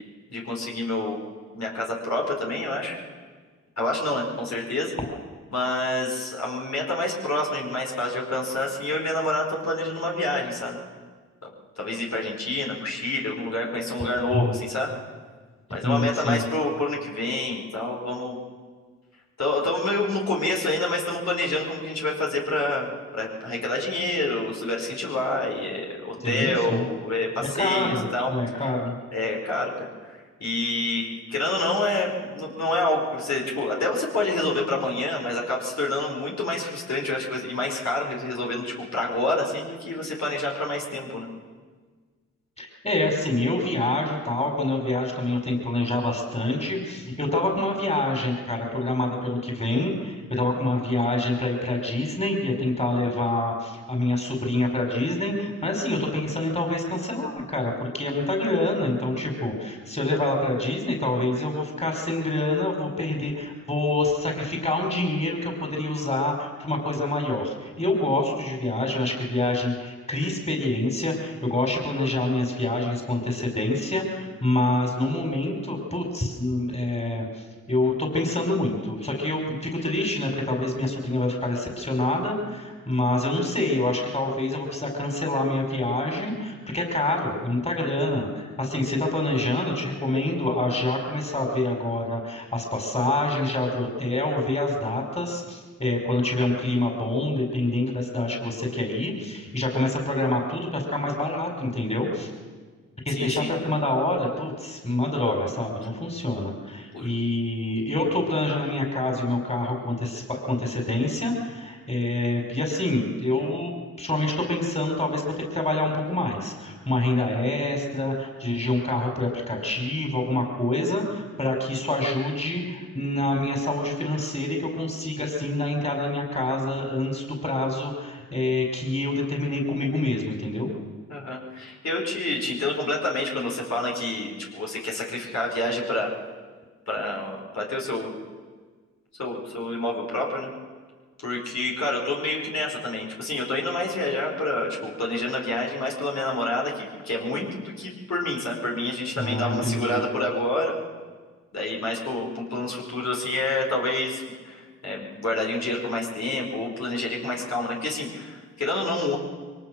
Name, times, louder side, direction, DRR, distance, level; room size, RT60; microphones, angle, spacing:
voice 1, 0.3-1.2 1.5-3.0 3.8-4.9 5.5-10.8 11.8-14.9 15.7-18.4 19.4-28.7 29.1-41.3 103.1-103.5 106.9-107.1 131.1-136.1 136.9-138.1 139.2-140.5 141.2-150.8 151.5-159.2, left 2 dB, 55° left, -1 dB, 5.0 m, -28 dB
voice 2, 15.8-16.4 26.2-26.8 27.4-28.9 42.6-102.3 103.0-113.7 114.0-130.7 149.2-150.0, left 2 dB, 20° left, 2 dB, 5.1 m, -26 dB
23.0 x 18.5 x 6.5 m, 1.5 s
supercardioid pair, 40°, 32 cm